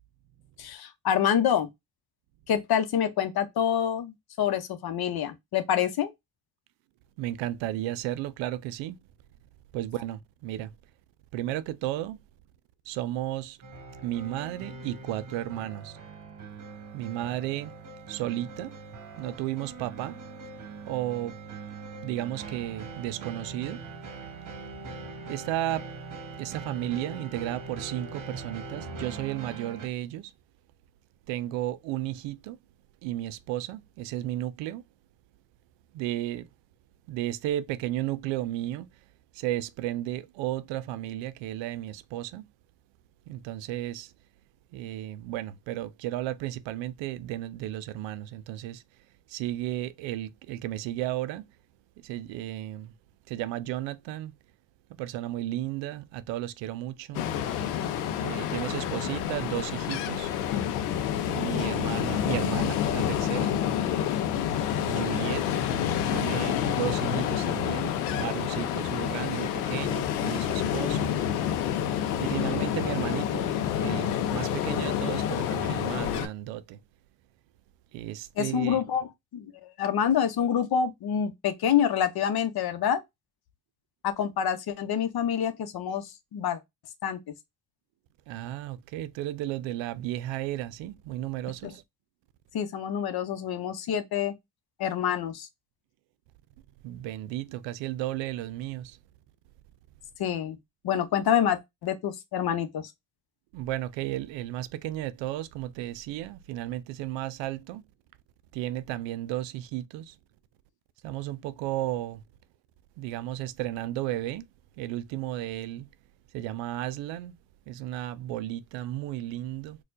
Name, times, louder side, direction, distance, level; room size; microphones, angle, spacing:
voice 1, 0.6-1.7 2.5-6.1 78.4-83.0 84.0-86.6 87.0-87.2 91.6-91.7 92.5-94.3 94.8-95.5 100.2-100.6 100.8-102.9, left 9 dB, 55° left, 0.8 m, -27 dB
voice 2, 7.2-9.1 9.7-10.7 11.3-12.2 12.9-13.6 14.0-16.0 16.9-17.7 18.1-18.8 19.2-20.2 20.9-21.4 22.0-23.8 25.3-25.9 26.4-30.3 31.3-32.6 33.0-34.8 35.9-36.5 37.1-39.0 39.3-42.4 43.3-44.1 44.7-48.8 49.3-51.5 52.0-52.9 53.3-54.4 54.9-57.3 58.2-60.3 61.3-63.6 64.7-65.5 66.1-71.2 72.2-73.5 73.8-76.8 77.9-78.8 88.3-91.8 96.8-99.0 103.5-107.8 108.5-110.2 111.0-112.2 113.0-114.5 114.8-115.9 116.3-117.4 117.7-119.8, right 14 dB, 70° right, 0.5 m, -34 dB
sound 1, 13.6-29.9, right 4 dB, 40° right, 1.1 m, -42 dB
Ocean, 57.1-76.3, left 9 dB, 90° left, 0.6 m, -28 dB
4.2 x 2.3 x 2.5 m
hypercardioid pair, 60°, 46 cm